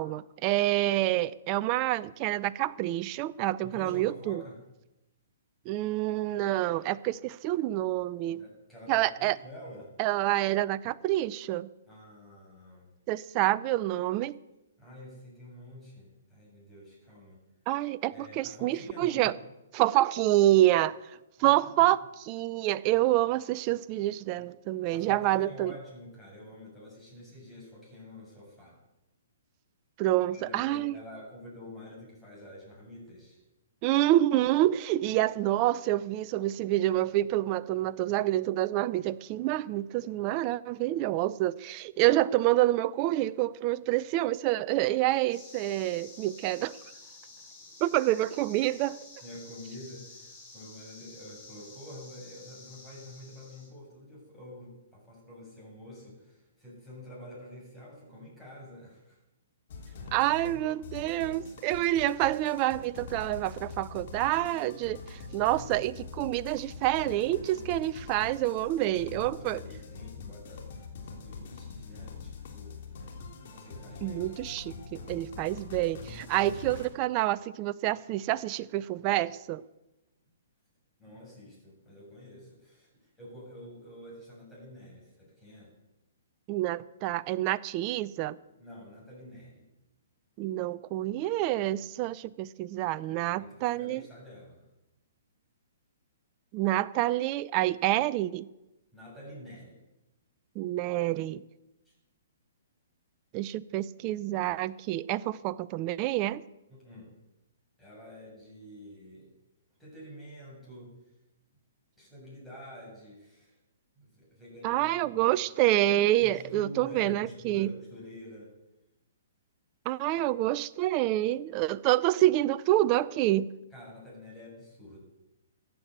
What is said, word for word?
É, é uma que era da Capricho, ela tem um canal no YouTube. Fofoca? Hum, Não, é porque eu esqueci o nome. É, que ela Ela, dava é- novela? ela era da Capricho. Ah, Você sabe o nome? ah, eu sei, tem um monte. Ai, meu Deus, calma. Ai, é É, porque a me Foquinha, não fugiu. é? Fofoquinha! Fofoquinha! Eu amo assistir os vídeos dela A também. Já Foquinha é maratona. ótimo, cara. Eu amo. Eu tava assistindo esses dias Foquinha no sofá. Pronto. Ela, fez, Ai, ela convidou o marido que faz as marmitas. uhum. E as, nossa, eu vi sobre esse vídeo, eu vi pelo Matando Matheus a Grito das marmitas. Que marmitas maravilhosas. Eu já tô mandando meu currículo para expressão. Isso, é- e aí, você me quer para fazer minha comida? Minha comida. Foi maravilhoso. Ela falou, porra, eu- você não faz marmita pra mim. Pô, todo dia eu, eu, eu faço pra você almoço. Você, você não trabalha presencial, você come em casa. Ai, meu Deus! Eu iria fazer a marmita para levar para a faculdade. Nossa, e que comidas diferentes que ele faz. Eu amei. Eu amei. Sim, bota. São tudo chique, né? Tipo, você faz bem. Muito chique. Ele faz bem. Aí, que outro canal assim que você assiste? Você assiste Verso? Não assisto, mas eu conheço. Eu, go- eu, eu assisto a Nathalie Neri, sabe quem é? Nata... É Nath Isa? Não, Nathalie Neri. Não conheço. Deixa eu pesquisar. Pronto, você vai Nathalie. gostar dela. Nathalie. Aí, Eri? Nathalie Neri. Neri. Deixa eu pesquisar aqui. É fofoca também, é? Uh-uh. Ela é de entretenimento, estabilidade, ve- Ah, eu veganismo, gostei. Eu costura, tô mulher vendo costura, aqui. costureira. Ah, eu gostei. Eu tô, tô seguindo tudo aqui. Cara, a Nathalie Neri é absurdo.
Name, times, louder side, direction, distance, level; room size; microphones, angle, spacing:
voice 1, 0.0-4.4 5.7-8.4 8.9-9.4 10.0-11.7 13.1-14.3 17.7-19.3 19.7-21.0 21.4-25.7 30.0-31.0 33.8-46.8 47.8-49.0 60.1-69.6 74.0-79.6 86.5-88.4 90.4-94.0 96.5-98.5 100.6-101.4 103.3-106.4 114.6-117.7 119.9-123.5, right 15 dB, 35° right, 0.5 m, -27 dB
voice 2, 3.6-4.6 8.4-9.9 11.9-12.9 14.8-17.4 18.1-19.4 21.4-21.9 24.9-28.7 30.2-33.4 49.2-59.2 65.2-65.7 68.9-72.8 73.5-74.4 81.0-85.7 88.6-89.6 93.3-94.6 98.9-99.8 101.9-102.0 106.7-107.1 107.8-109.3 109.8-110.9 112.0-113.6 114.0-115.4 116.2-118.5 120.1-120.3 123.7-125.0, left 1 dB, 5° left, 7.3 m, -48 dB
sound 1, 45.3-53.7, left 3 dB, 30° left, 4.9 m, -51 dB
sound 2, 59.7-76.9, left 4 dB, 55° left, 3.1 m, -44 dB
15.0 x 9.0 x 8.2 m
hypercardioid pair, 140°, 0 cm